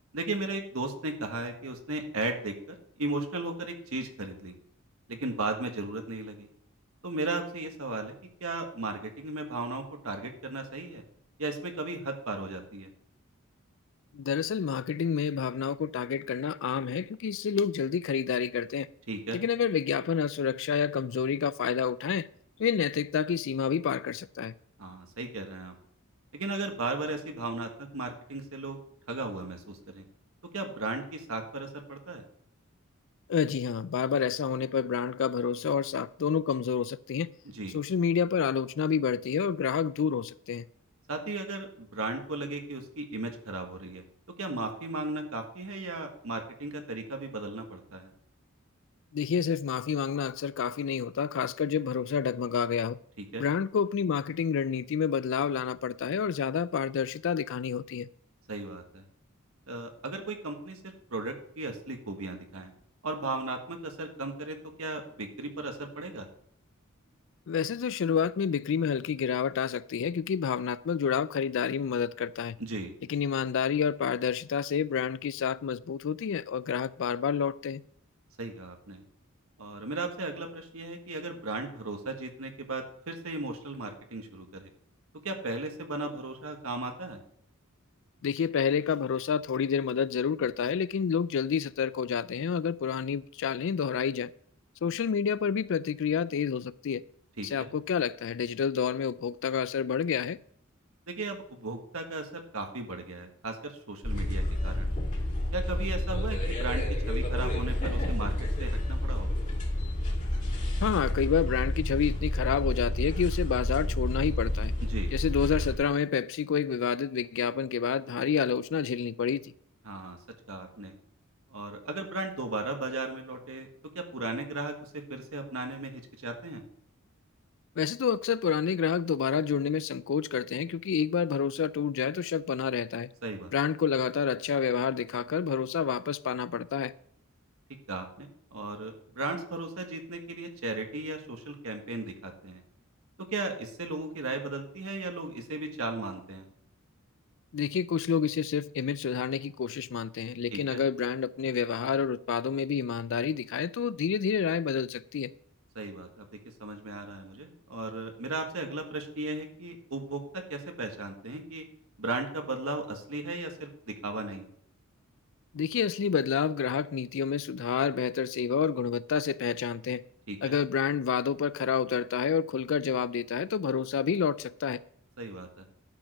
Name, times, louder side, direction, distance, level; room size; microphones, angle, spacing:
voice 1, 0.1-4.5 5.1-6.5 7.0-8.1 8.4-11.0 11.4-12.9 19.1-19.4 24.8-25.7 26.3-28.8 29.1-30.0 30.5-32.2 37.5-37.8 41.1-44.0 44.4-48.1 53.3-53.4 58.5-59.0 59.7-62.7 63.0-66.3 72.6-73.0 78.4-79.0 79.6-84.7 85.2-87.2 97.4-97.7 101.1-104.9 105.5-108.3 108.6-109.3 114.8-115.1 119.8-120.2 120.5-120.9 121.5-123.7 123.9-126.6 133.2-133.5 137.9-142.6 143.3-146.5 150.5-150.8 155.7-156.3 156.6-161.6 162.0-164.5 170.3-170.5 175.2-175.6, right 2 dB, 85° right, 1.6 m, -36 dB
voice 2, 14.1-18.9 19.3-22.3 22.6-24.5 33.3-37.3 37.7-40.7 49.1-53.0 53.4-58.1 67.5-72.6 73.1-77.8 88.2-94.3 94.8-97.0 97.4-100.4 110.8-114.7 115.1-119.5 127.8-133.1 133.5-136.9 147.5-155.3 165.5-170.0 170.4-174.8, left 7 dB, 65° left, 0.4 m, -29 dB
sound 1, 104.0-115.7, left 1 dB, 40° left, 2.7 m, -30 dB
12.0 x 5.2 x 6.0 m
head